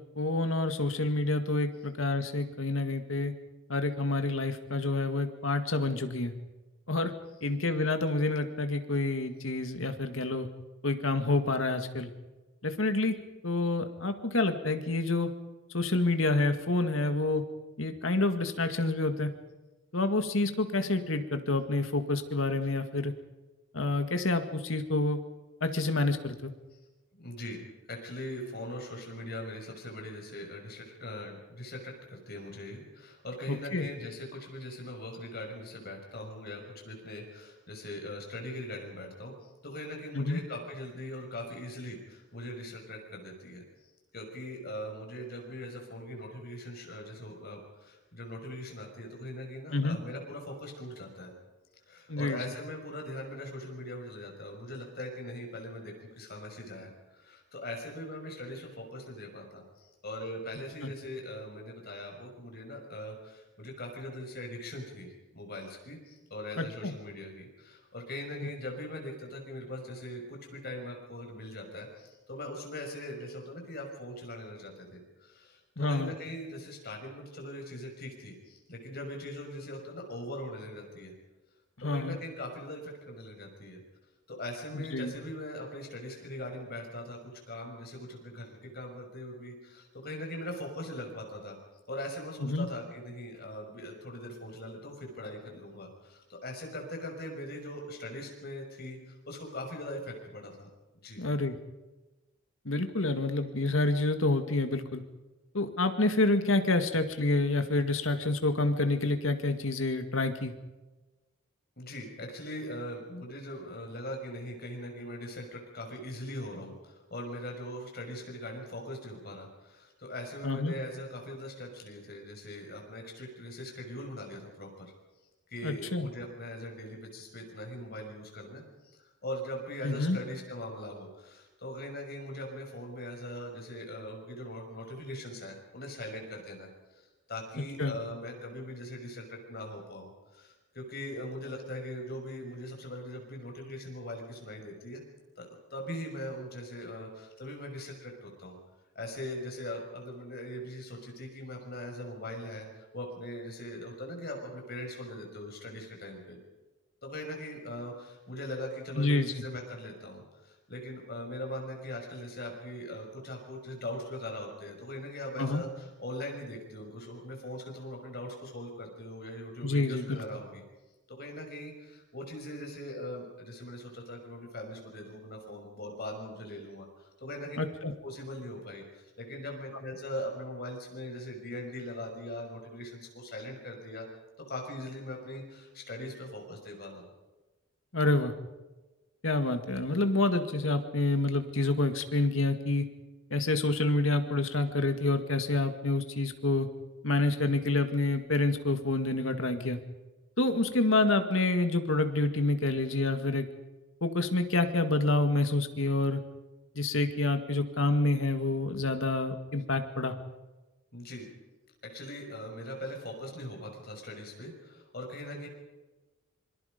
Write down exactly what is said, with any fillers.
Phone और social media तो एक प्रकार से कहीं न कहीं पे हर एक हमारी लाइफ़ का जो है वो एक पार्ट सा बन चुकी है। और इनके बिना तो मुझे नहीं लगता कि कोई चीज़ या फिर कह लो कोई काम हो पा रहा है आजकल। डेफ़िनेटली तो आपको क्या लगता है कि ये जो सोशल मीडिया है, फ़ोन है, वो ये काइंड ऑफ डिस्ट्रैक्शंस भी होते हैं। तो आप उस चीज़ को कैसे ट्रीट करते हो अपने फ़ोकस के बारे में या फिर अ, कैसे आप उस चीज़ को अच्छे से मैनेज करते हो? जी, एक्चुअली फ़ोन और सोशल मीडिया मेरी सबसे बड़ी जैसे अ, डिस्ट्रैक्ट अ, डिस्ट्रैक्ट करती है मुझे ये। और कहीं न ओके। कहीं जैसे कुछ भी जैसे मैं वर्क रिगार्डिंग जैसे बैठता हूँ या कुछ भी अपने जैसे अ, स्टडी के रिगार्डिंग बैठता हूँ, तो कहीं न कहीं हुँ, मुझे हुँ। काफ़ी जल्दी और काफ़ी ईज़िली मुझे डिस्ट्रैक्ट कर देती है। क्योंकि अ, मुझे जब भी ऐसे फ़ोन की नोटिफ़िकेशन श अ, जैसे अ, जब नोटिफ़िकेशन आती है तो कहीं न कहीं ना हुँ, अ, हुँ। मेरा पूरा फ़ोकस टूट जाता है। और जी, जी। ऐसे में पूरा ध्यान मेरा सोशल मीडिया पे चला जाता है और मुझे लगता है कि नहीं पहले मैं देखूँ किसका मैसेज आया है। तो ऐसे में मैं अपनी स्टडीज़ पे फ़ोकस नहीं दे पाता। और पहले से ही अच्छा। जैसे अ, मैंने बताया आपको कि मुझे ना अ, मुझे काफ़ी ज़्यादा जैसे एडिक्शन थी मोबाइल्स की और एज़ अ अच्छा। सोशल मीडिया की। और कहीं न कहीं जब भी मैं देखता था कि मेरे पास जैसे कुछ भी टाइम आपको अगर मिल जाता है, तो मैं उसमें ऐसे जैसे होता है ना कि आप फ़ोन चलाने लग जाते थे। तो कहीं न हाँ। कहीं जैसे स्टार्टिंग में तो चलो ये चीज़ें ठीक थी, लेकिन जब ये चीज़ों जैसे होता है ना ओवर होने लग जाती है, तो कहीं न हाँ। कहीं काफ़ी ज़्यादा इफ़ेक्ट करने लग जाती है। तो ऐसे में जी। जैसे भी मैं अपनी स्टडीज़ के रिगार्डिंग बैठता था, कुछ काम जैसे कुछ अपने घर के काम करते हुए भी, तो कहीं न कहीं मेरा फ़ोकस नहीं लग पाता था। और ऐसे मैं हुँ, सोचता हुँ। था कि नहीं अ, ब थोड़ी देर फ़ोन चला लेता हूँ, फिर पढ़ाई कर लूँगा। तो ऐसे करते-करते मेरी जो स्टडीज़ में थी, उसको काफ़ी ज़्यादा इफ़ेक्ट पड़ा था। जी। अरे! बिल्कुल यार, मतलब ये सारी चीज़ें तो होती हैं बिल्कुल। तो आपने फिर क्या-क्या स्टेप्स लिए या फिर डिस्ट्रैक्शंस को कम करने के लिए क्या-क्या चीज़ें ट्राई की? जी, एक्चुअली अ, मुझे जब अ, लगा कि नहीं कहीं न कहीं मैं डिसअट्रैक्ट काफ़ी ईज़िली हो रहा हूँ और मेरा जो स्टडीज़ के रिगार्डिंग फ़ोकस नहीं हो पा रहा। तो ऐसे में हाँ, हाँ। मैंने ऐसा काफ़ी ज़्यादा स्टेप्स लिए थे, जैसे अपना एक स्ट्रिक्ट जैसे शेड्यूल बना लिया था प्रॉपर कि अच्छा। मुझे अपना एज़ अ डेली बेसिस पे इतना ही मोबाइल यूज़ करना है। और जब भी हुँ, एज़ अ हुँ। स्टडीज़ का मामला हो, तो कहीं न कहीं मुझे अपने फ़ोन में एज़ अ जैसे अ, उनकी जो नो नोटिफ़िकेशंस हैं, उन्हें साइलेंट कर देना है, ताकि अच्छा। अ, मैं कभी भी जैसे डिसअट्रैक्ट ना हो पाऊँ। क्योंकि अ, मुझे लगता है कि जो भी मुझे सबसे पहले जब भी नोटिफ़िकेशन मोबाइल की सुनाई देती है, त तभी ही मैं उन जैसे अ, तभी मैं डिसअट्रैक्ट होता हूँ। ऐसे जैसे अ, अगर मैंने ये भी चीज़ सोची थी कि मैं अपना एज़ अ मोबाइल है, वो अपने जैसे होता है ना कि आप अपने पेरेंट्स को दे देते हो स्टडीज़ के टाइम पे। तो कहीं न कहीं अ, मुझे लगा कि चलो ये जी, जी। चीज़ें मैं कर लेता हूँ। लेकिन अ, मेरा मानना है कि आजकल जैसे आपकी अ, कुछ आपको जैसे डाउट्स वगैरह होते हैं, तो कहीं न कहीं आप हाँ, हाँ। ऐसा ऑनलाइन ही देखते हो उनको, सो अपने फ़ोन्स के थ्रू अपने डाउट्स को सॉल्व करते हो या यूट्यूब जी, जी, वीडियोज़ वगैरह बिल्कुल। होगी। तो कहीं न कहीं वो चीज़ें जैसे अ, जैसे मैंने सोचा था कि मैं अपनी फैमिलीज़ को दे दूँ अपना फ़ोन और बाद में उनसे ले लूँगा। तो कहीं न कहीं अच्छा। पॉसिबल नहीं हो पाई। लेकिन जब मैंने हाँ। ऐसा अपने मोबाइल्स में जैसे डीएनडी लगा दिया, नोटिफ़िकेशंस को साइलेंट कर दिया, तो काफ़ी ईज़िली मैं अपनी स्टडीज़ पे फ़ोकस दे पा रहा हूँ। अरे वाह! क्या बात है यार! मतलब बहुत अच्छे से आपने मतलब चीज़ों को एक्सप्लेन किया कि कैसे सोशल मीडिया आपको डिस्ट्रैक्ट कर रही थी और कैसे आपने उस चीज़ को मैनेज करने के लिए अपने पेरेंट्स को फ़ोन देने का ट्राई किया। तो उसके बाद आपने जो प्रोडक्टिविटी में कह लीजिए या फिर एक फ़ोकस में क्या-क्या बदलाव महसूस किए और जिससे कि आपके जो काम में है वो ज़्यादा इम्पैक्ट पड़ा? जी। एक्चुअली अ, मेरा पहले फ़ोकस नहीं हो पाता था स्टडीज़ पे और कहीं न कहीं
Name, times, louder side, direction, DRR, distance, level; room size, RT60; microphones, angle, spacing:
voice 1, 0.0-3.3 3.7-6.3 6.9-7.1 7.4-10.5 10.8-12.1 12.6-15.3 15.7-17.4 17.8-19.3 19.9-23.1 23.7-25.2 25.6-26.5 33.5-33.9 40.1-40.4 49.7-50.0 52.1-52.4 60.8-60.9 66.6-66.9 75.8-76.1 81.8-82.2 84.9-85.1 92.4-92.7 101.2-101.6 102.7-105.0 105.5-110.5 120.4-120.7 125.6-126.1 129.8-130.2 137.8-137.9 159.0-159.3 165.4-165.6 169.6-170.2 177.6-177.9 187.9-188.3 189.2-192.9 193.3-196.7 197.0-199.8 200.4-203.5 204.0-206.2 206.8-210.2, left 2 dB, 75° left, 8 dB, 2.0 m, -28 dB
voice 2, 27.1-43.6 44.1-51.3 51.9-81.1 81.8-83.8 84.3-91.6 91.9-100.7 101.0-101.2 111.8-124.9 125.5-136.7 137.0-145.0 145.4-148.6 148.9-156.4 157.0-170.6 171.1-177.6 178.0-184.1 184.5-187.1 210.9-211.3 211.8-215.5, left 1 dB, 50° left, 2 dB, 6.0 m, -41 dB
26.5 x 23.0 x 5.3 m, 1.1 s
head